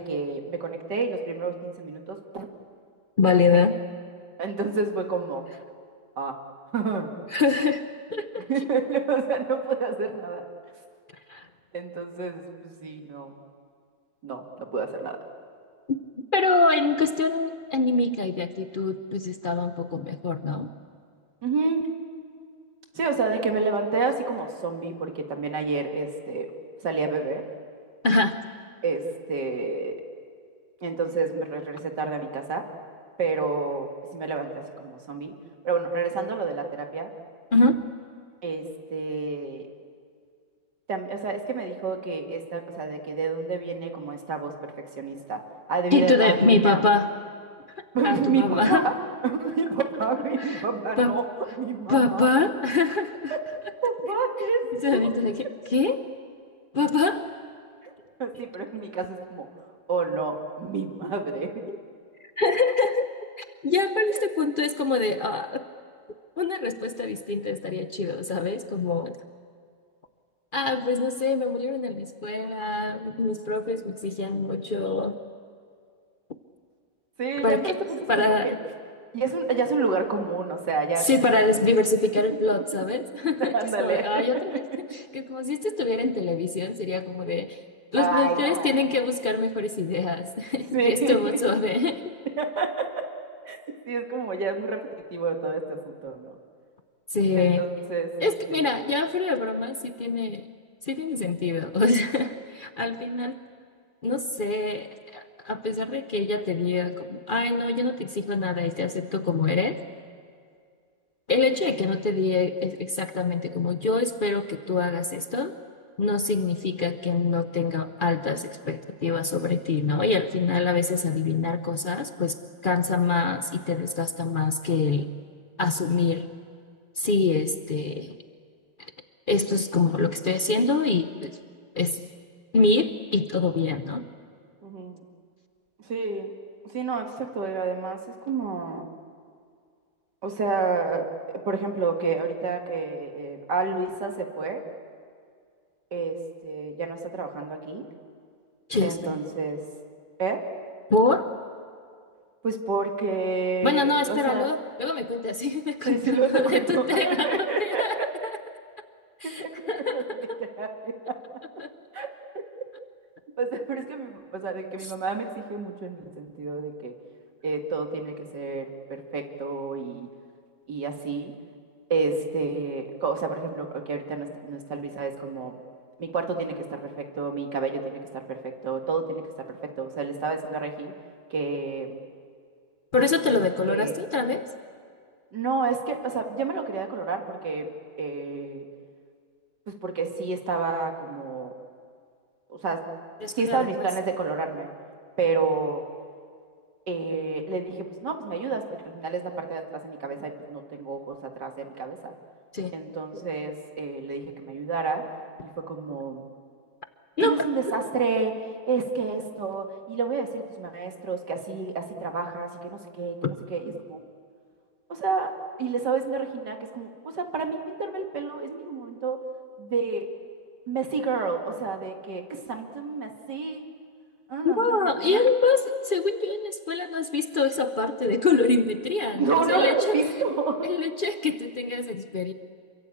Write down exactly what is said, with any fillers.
que me conecté y los primeros quince minutos... Válida. Entonces fue como... Ah. O sea, no pude hacer nada. Entonces, pues, sí, no. No, no pude hacer nada. Pero en cuestión anímica y de actitud, pues estaba un poco mejor, ¿no? Uh-huh. Sí, o sea, de que me levanté así como zombie, porque también ayer este, salí a beber. Ajá. Este, entonces me regresé tarde a mi casa, pero sí me levanté así como zombie. Pero bueno, regresando a lo de la terapia, uh-huh. este, tam, o sea, es que me dijo que esta, o sea, de que de dónde viene como esta voz perfeccionista. Ah, de, y tú de, de mi papá. Ah, tu mi papá. papá. Mi papá, mi papá, pa no, mi mamá. ¿Papá? ¿Qué? ¿Qué? ¿Papá? Sí, pero en mi caso es como, oh no, mi madre. Ya para este punto es como de, ah, una respuesta distinta estaría chido, ¿sabes? Como, ah, pues no sé, me murieron en la escuela, mis profes me exigían mucho. Sí, ¿para qué? Para... Y es un, ya es un lugar común, o sea, ya... Sí, para diversificar el plot, ¿sabes? Ándale. Que como si esto estuviera en televisión, sería como de... Los lectores no. tienen que buscar mejores ideas. Sí. Esto suave. Sí, es como ya muy repetitivo todo este asunto, ¿no? Sí. Entonces... Es que, mira, ya fuera de broma, sí tiene, sí tiene sentido. O sea, al final, no sé... A pesar de que ella te diga como, ay, no, yo no te exijo nada y te acepto como eres, el hecho de que no te diga exactamente como yo espero que tú hagas esto, no significa que no tenga altas expectativas sobre ti, ¿no? Y al final a veces adivinar cosas, pues cansa más y te desgasta más que el asumir, sí, este, esto es como lo que estoy haciendo y pues, es mir y todo bien, ¿no? Sí, sí, no, exacto, además es como, o sea, por ejemplo, que ahorita que eh, ah, Luisa se fue, este, ya no está trabajando aquí, sí, entonces, ¿eh? ¿Por? Pues porque... Bueno, no, espéralo, o sea, luego me cuentas, así me cuentas sí, luego de tu tema. O sea, pero es que, mi, o sea, de que mi mamá me exige mucho en el sentido de que eh, todo tiene que ser perfecto y, y así. Este, o sea, por ejemplo, que ahorita no está, no está Luisa, es como, mi cuarto tiene que estar perfecto, mi cabello tiene que estar perfecto, todo tiene que estar perfecto. O sea, le estaba diciendo a Regi que... ¿Por eso te lo decoloraste eh, otra vez? No, es que, o sea, yo me lo quería decolorar porque, eh, pues porque sí estaba como... O sea, sí estaban mis planes de colorarme, pero eh, le dije, pues no, pues me ayudas, porque al final es la parte de atrás de mi cabeza y pues no tengo cosa atrás de mi cabeza. Sí. Entonces eh, le dije que me ayudara y fue como, no, es un desastre, es que esto, y le voy a decir a tus maestros que así, así trabajas y que no sé qué, que no sé qué, y es como, o sea, y le estaba diciendo a Regina que es como, o sea, para mí pintarme el pelo es mi momento de... Messy girl, o sea, de que, que something messy. Ah, no, no, no, y además, según yo en la escuela no has visto esa parte de colorimetría. No, o sea, no, el, hecho, no el hecho de que tú tengas experiencia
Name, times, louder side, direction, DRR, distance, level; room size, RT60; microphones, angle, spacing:
voice 1, 0.0-2.5 4.4-5.4 6.2-6.4 6.7-7.1 8.5-10.5 11.7-13.3 14.2-15.2 21.4-21.9 22.9-26.5 26.8-27.4 28.8-30.0 30.8-32.6 33.2-35.3 35.6-37.1 38.4-38.6 38.9-39.7 40.9-45.4 45.7-46.8 47.9-48.9 49.2-51.2 51.6-52.4 53.3-53.4 53.8-54.6 54.9-55.1 57.8-57.9 58.2-59.5 59.9-61.5 64.1-64.2 77.2-78.5 79.1-81.5 83.5-84.3 88.0-88.8 90.7-91.2 92.4-93.1 93.5-93.6 93.9-96.3 97.4-98.9 134.6-135.0 135.8-136.3 136.6-138.0 138.2-138.9 140.2-144.6 145.9-146.2 146.4-147.8 148.8-149.6 150.2-150.4 152.4-154.5 155.9-158.1 159.2-159.3 159.9-160.0 160.6-161.2 161.9-162.1 163.4-166.9 167.4-170.1 170.7-171.3 171.9-175.6 176.0-180.9 181.3-182.0 183.6-183.9 185.3-187.7 188.0-188.7 189.7-191.5 192.5-192.8 193.3-194.7 195.2-195.8 196.9-202.1 202.7-205.0 205.4-206.2 207.2-208.4 208.7-214.0 214.9-215.3 215.6-219.2 219.6-220.1 220.7-223.7 224.3-225.3 229.1-230.7, right 4 dB, 65° right, 4 dB, 2.5 m, -29 dB
voice 2, 3.2-3.8 7.3-7.8 8.1-8.4 11.3-11.5 16.3-20.7 28.0-28.4 37.5-37.8 45.9-47.1 48.0-48.9 50.5-50.6 51.0-51.2 51.9-53.4 54.8-56.0 56.7-57.2 61.7-61.8 62.2-63.1 63.4-65.6 66.4-69.2 70.5-75.2 77.4-77.7 78.1-78.6 81.0-84.9 85.1-87.6 87.9-92.0 97.1-97.7 98.2-100.5 100.9-103.4 104.0-109.8 111.3-115.5 116.0-122.4 122.6-125.1 125.6-126.3 127.0-128.2 129.3-131.3 131.8-132.0 132.5-134.0 148.7-149.2 150.9-151.3 153.6-158.0 159.2-160.0 160.3-160.4 161.6-161.7 182.9-184.5 193.2-193.9 202.5-202.7 207.2-207.4 213.2-213.3 224.4-230.0 230.6-232.3, left 3 dB, 50° left, 8 dB, 0.6 m, -25 dB
27.5 x 23.0 x 8.5 m, 2.1 s
omnidirectional pair, 2.1 m